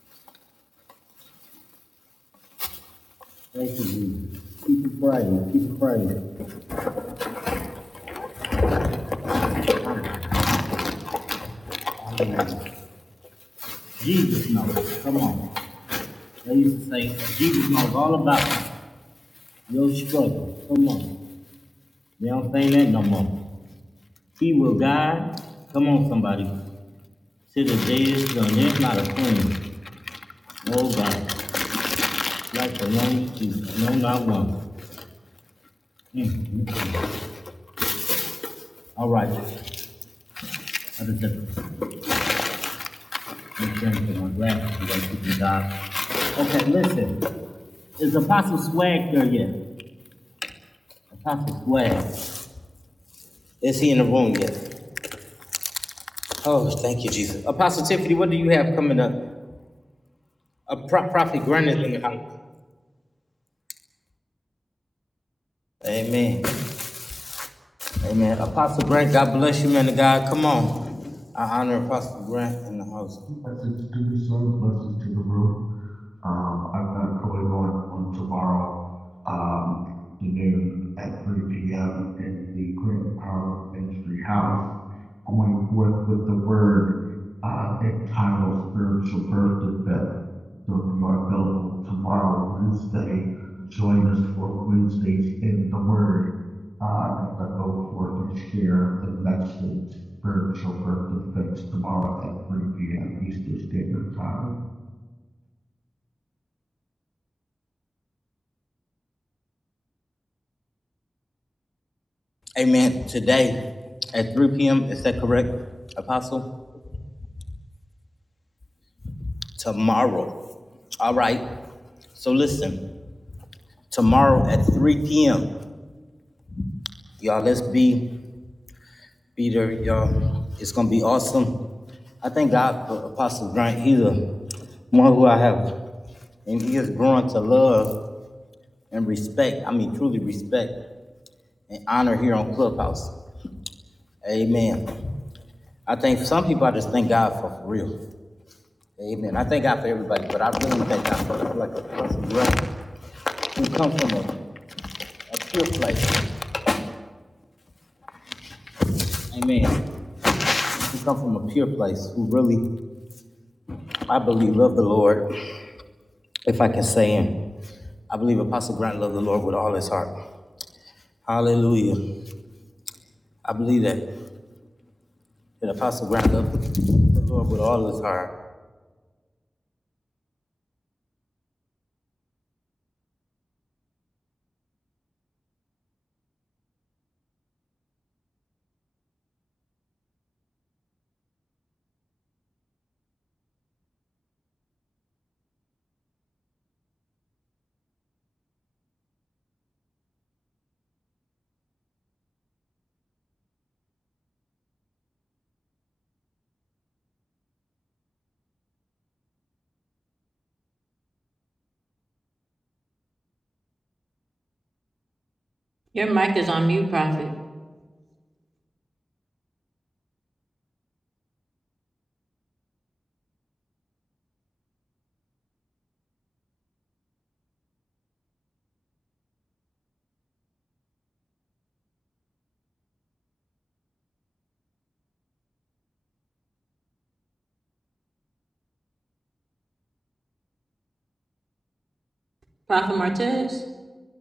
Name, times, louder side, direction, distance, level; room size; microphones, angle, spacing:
voice 1, 3.5-4.2 4.6-12.7 13.6-16.1 16.4-18.7 19.7-21.1 22.2-23.3 24.4-25.3 25.7-26.5 27.6-29.7 30.1-30.2 30.5-35.1 36.1-38.5 39.0-39.9 40.4-47.3 47.9-49.5 50.4-50.5 51.2-52.5 53.6-54.8 55.6-55.7 56.2-59.2 60.7-62.2 65.8-67.5 67.8-73.1 112.5-113.6 114.1-115.5 116.1-116.4 119.0-120.3 121.0-121.4 122.2-122.8 123.9-125.4 126.5-126.6 127.2-128.0 129.4-131.5 132.2-134.2 134.9-135.6 136.5-137.9 138.9-140.7 141.7-143.1 144.2-145.1 145.9-147.9 149.0-152.6 153.0-154.4 154.8-156.2 156.5-156.9 158.3-159.8 160.2-162.6 163.7-165.7 166.4-167.3 167.7-167.8 168.1-170.1 171.3-172.0 173.4-174.0 175.6-178.3, left 2 dB, 55° left, 2.6 m, -22 dB
voice 2, 73.4-75.5 75.8-75.9 76.2-78.7 79.2-79.7 80.2-84.6 85.3-86.9 87.4-90.0 90.7-96.2 96.8-99.8 100.2-104.5, right 1 dB, 25° right, 7.3 m, -24 dB
voice 3, 215.9-217.3 242.7-243.6, right 2 dB, 80° right, 4.0 m, -22 dB
23.5 x 20.5 x 8.7 m
wide cardioid pair, 80°, 0 cm